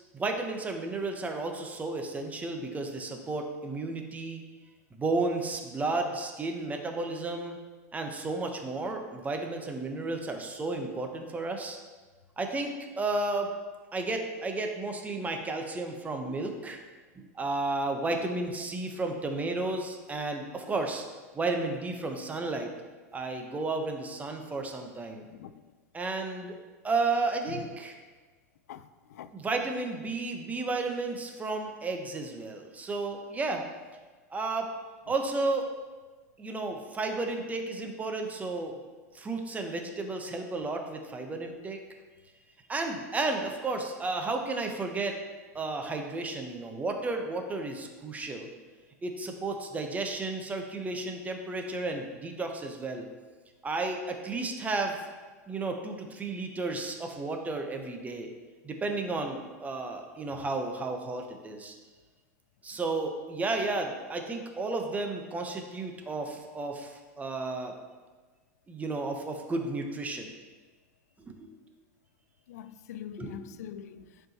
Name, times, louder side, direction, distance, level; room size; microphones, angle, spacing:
voice 1, 0.1-4.4 4.9-7.6 7.9-11.8 12.4-13.5 13.9-16.8 17.2-21.0 21.3-22.7 23.1-25.3 25.9-26.5 26.8-27.9 29.3-33.6 34.3-34.7 35.1-35.7 36.4-38.8 39.1-41.8 42.7-45.2 45.5-48.5 49.0-53.1 53.6-55.0 55.5-58.3 58.6-61.8 62.6-67.7 68.7-70.3 71.2-71.5 73.2-73.4, right 3 dB, 15° right, 1.0 m, -33 dB
voice 2, 25.3-25.6 27.5-27.8 28.7-29.3 62.7-62.8 72.5-74.2, left 9 dB, 70° left, 0.4 m, -44 dB
10.5 x 4.6 x 3.0 m
hypercardioid pair, 95°, 9 cm